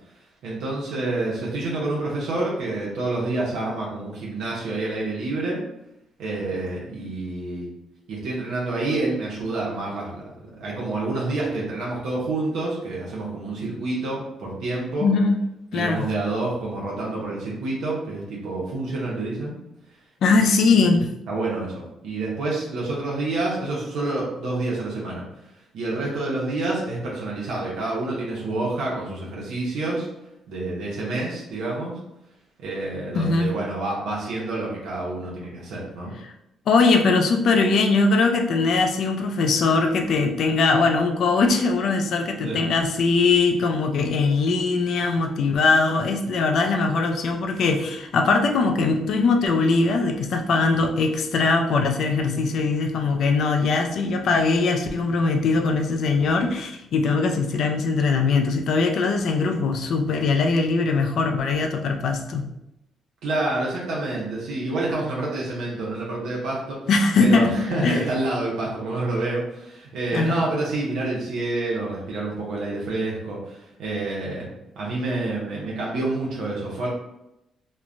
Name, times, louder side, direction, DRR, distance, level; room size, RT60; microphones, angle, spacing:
voice 1, 0.4-5.6 6.2-7.7 8.1-10.2 10.6-15.1 15.7-19.5 21.3-25.2 25.7-30.1 30.5-31.9 32.6-36.1 42.4-42.6 63.2-66.8 67.2-74.5 74.8-76.9, right 2 dB, 80° right, -4 dB, 0.7 m, -28 dB
voice 2, 15.0-15.4 15.7-16.1 20.2-21.1 33.1-33.5 36.7-62.5 66.9-68.0 70.1-70.4, left 4 dB, 65° left, 4 dB, 0.4 m, -21 dB
3.0 x 2.1 x 2.5 m, 0.85 s
cardioid pair, 110°, 0 cm